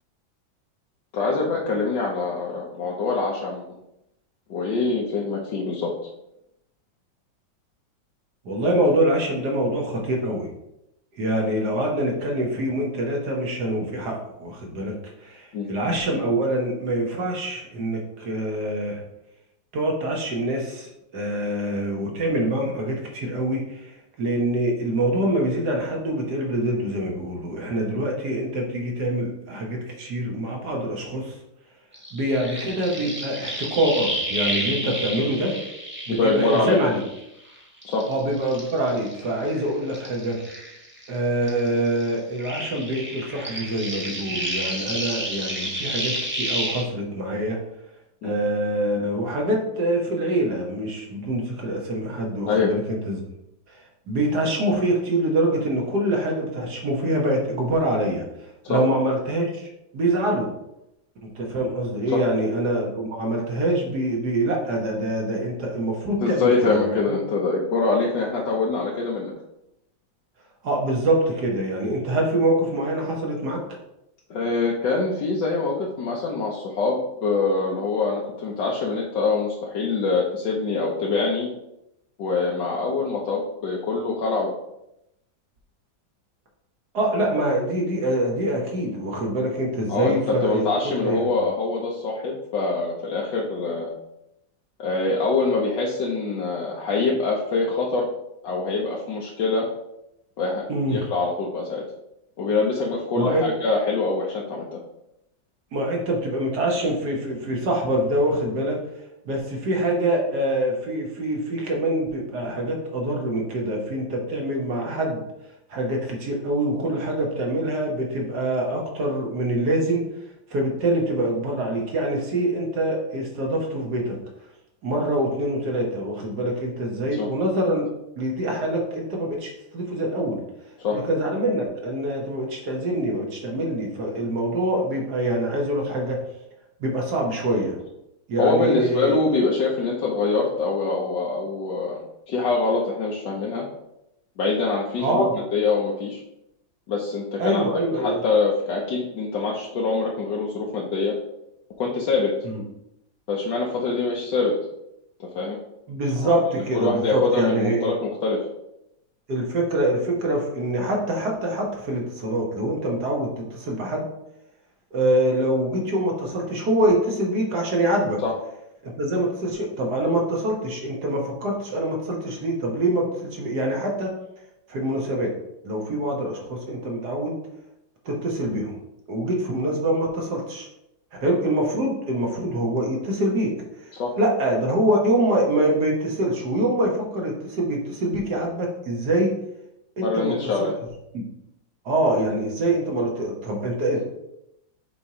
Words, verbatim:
كنت عايزك بقى تكلمني على موضوع العشم، وإيه فهمك فيه بالظبط؟ والله موضوع العشم ده موضوع خطير قوي. يعني لو قعدنا نتكلم فيه يومين ثلاثة مش هنوفي حقه، واخد بالك. مم. العشم أولا ما ينفعش إنك آه، تقعد تعشم الناس آه، وتعمل معاهم حاجات كتير قوي. لأن الموضوع ما بيزيد عن حده بتقلب لضده، زي ما بيقولوا. احنا دلوقتي انت بتيجي تعمل حاجات كتير مع بعض الأشخاص، بعد كده بيبقى احتقار. يعني اللي انت بتعمله ده يبقى إجبار بتبقى إلزام عليك. عليك. اه، صح. بيبقى اجبار عليك. فعايز اقول لك حاجه، آه العشم بيقتل صاحبه زي ما بيقولوا. يعني انا يعني في حاجات كتير قوي حصلت معايا، مم. آه وحاجات آه، في العيله، مش بدون ذكر اسامي حد، واخد أيوه. بالك انت ازاي. بيتعشموا فيا كتير لدرجه ان كل حاجه بيتعشموا فيها بقت اجبار عليا. لو ما صح. عملتهاش بيزعلوا. انت فاهم قصدي ايه؟ صح. يعني انا لو ما عملتهاش بي بي لا، ده ده ده انت المفروض تعمل إزاي تعمل كذا. كده؟ أنت ده إجبار عليك، إحنا اتعودنا على كده منك. اه بالظبط كده. يعني انت هل في مواقف معينة حصلت معاك؟ آه كان في زي موقف مثلا مع الصحاب، آه اللي هو أنا كنت متعشم إن أنت مستحيل آه، تسيبني أو تبيعني، ومع أول مطب كله خلعوا. اه لا، ما دي دي آه، دي اكيد، واخد بالك انت اه ازاي. انت بتبقى متعشم ان فالموضوع هو يعني هو ده الصاحب، ففي الاخر آه، اول ما بيحس ان آه، هيبقى في خطر او هيبقى في مشكلة، فه- امم بيخلع على طول بقى ساعتها، وبيلبسك بقى في كل ما انت حاجة حلوة او وحشة انت عملتها. ما انت بتبقى متعشم في في في صاحبك ده، واخد بالك. بس في حاجة آه، في في في كمان بيبقى حاجات اضر من كده. في انت بتعمل مع حد حاجات كتير قوي، وكل حاجة بتعملها بتبقى اكتر من اللازم، فبالتالي بتبقى اجبار عليك. يعني سي انت استضفته في بيتك مرة واثنين وثلاثة، واخد بالك انت ازاي. صح. ونظرا لضيق حالك انت ما بقتش تستضيفه زي الاول. صح. فكان زعلان منك ان انت ما بقتش تعزمني، ما بقتش تعملني. فالموضوع بيبقى، يعني عايز اقول لك حاجة، بيبقى صعب شوية. هو يعني بالنسبة له بيبقى شايف ان انت اتغيرت او او او في حاجة غلط احنا مش فاهمينها، بعيدا عن في فلوس اه مادية او مفيش. بس انت كان ايوه عندك ايوه ايوه. حتى اكيد انت ما عادش طول عمرك من غير ظروف مادية، وكنت ثابت، مم. فاشمعنى الفترة دي مش ثابت؟ انت فاهم؟ بالظبط ان كل كده، واحد بالظبط. ياخدها من يعني منطلق مختلف. الفكرة الفكرة في ان حتى حتى حتى في الاتصالات، لو انت متعود تتصل بحد، آه لو جيت يوم ما اتصلتش هو يتصل بيك عشان يعاتبك. صح. انت زي ما اتصلش، طب انا ما اتصلتش، انت ما فكرتش انا ما اتصلتش ليه؟ طب ليه ما بتصلش بي؟ يعني حتى في المناسبات، لو في بعض الاشخاص انت متعود تتصل بيهم، وجيت في مناسبة ما اتصلتش، حلو. المفروض المفروض هو يتصل بيك. صح. لا، ده هو يوم ما ما بيتصلش، ويوم ما يفكر يتصل بيتصل بيك يعاتبك. ازاي ما انت ما رنتش عليا. اتصلتش؟ اه يعني ازاي انت ما لت- طب انت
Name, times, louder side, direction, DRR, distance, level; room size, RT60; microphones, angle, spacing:
voice 1, 1.1-3.6 4.5-5.9 15.5-15.7 34.8-35.0 36.1-36.8 37.8-38.1 48.2-48.3 52.5-52.7 58.6-58.8 62.1-62.2 66.2-69.3 74.3-81.5 82.2-84.5 89.9-93.9 94.8-98.1 98.4-99.7 100.4-100.6 100.9-101.8 102.4-104.6 127.2-127.3 130.8-131.0 138.4-142.0 142.3-143.6 144.4-145.2 145.5-146.2 146.9-147.6 148.0-151.2 151.8-152.3 153.3-154.5 155.3-155.6 156.2-158.5 168.2-168.3 183.9-184.1 190.0-190.7, left 3 dB, 70° left, -3 dB, 1.5 m, -24 dB
voice 2, 8.4-10.5 11.1-14.9 15.2-19.0 19.7-31.4 32.1-35.5 36.1-37.0 38.1-40.4 41.1-47.6 48.2-53.2 53.7-60.5 61.2-66.9 70.6-73.8 86.9-90.7 91.0-91.2 100.7-101.0 103.2-103.5 105.7-108.8 109.2-115.2 115.7-120.0 120.5-124.1 124.8-127.9 128.2-130.4 130.9-136.2 136.8-137.8 138.3-139.2 145.0-145.3 147.4-148.2 152.4-152.6 155.9-157.9 159.3-164.1 164.9-168.2 168.8-174.1 174.7-175.3 175.6-177.4 178.0-178.8 179.1-180.7 181.2-183.5 183.8-183.9 184.2-189.3 190.0-190.3 191.1-191.2 191.8-194.0, right 1 dB, 60° right, 0 dB, 1.7 m, -25 dB
sound 1, 31.9-37.5 37.8-41.2 41.4-46.8, right 1 dB, 10° right, 0.8 m, -30 dB
7.0 x 2.9 x 4.8 m, 0.83 s
omnidirectional pair, 2.1 m